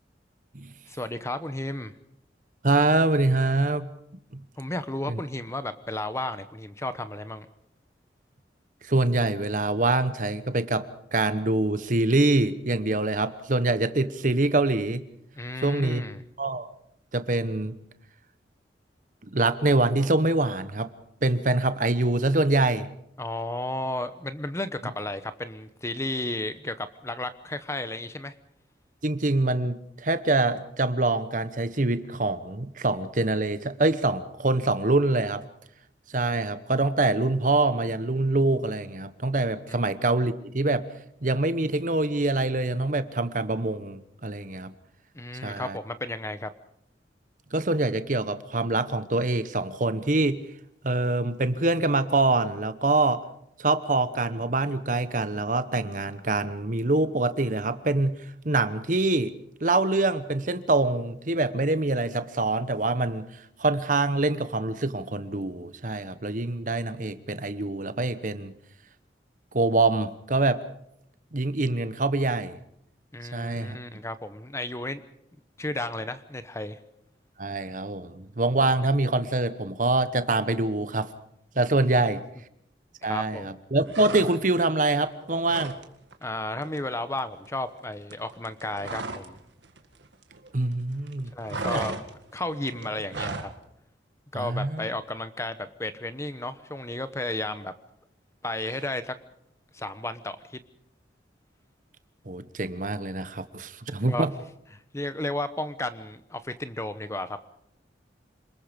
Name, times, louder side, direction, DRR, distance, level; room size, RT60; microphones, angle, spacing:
voice 1, 0.9-1.9 4.6-7.5 15.4-16.2 23.2-28.3 39.7-39.8 45.1-46.5 73.1-75.0 75.6-76.8 83.0-83.5 86.2-89.4 91.3-92.1 92.3-93.5 94.3-97.7 98.4-99.1 99.7-100.6 104.1-104.3 104.9-107.4, left 1 dB, 15° left, 12 dB, 1.0 m, -33 dB
voice 2, 2.6-3.8 4.3-4.4 5.1-5.2 8.8-10.9 11.1-15.0 15.6-16.0 16.4-16.7 17.1-17.8 19.3-20.9 21.2-22.9 29.0-35.4 36.1-40.8 41.2-44.7 45.4-45.8 47.5-50.4 50.8-53.2 53.6-58.2 58.4-59.3 59.6-63.3 63.6-68.5 69.5-70.6 71.3-72.6 73.3-73.8 77.4-81.1 81.5-82.2 83.0-85.8 90.5-91.3 91.6-92.0 94.3-94.9 102.3-104.3, right 2 dB, 45° right, 13 dB, 1.1 m, -25 dB
sound 1, 83.9-84.7 85.0-85.8 86.1-86.3 86.6-89.4 89.6-90.7 91.0-93.6, right 3 dB, 80° right, 2.0 m, -36 dB
27.5 x 20.5 x 5.2 m, 0.76 s
head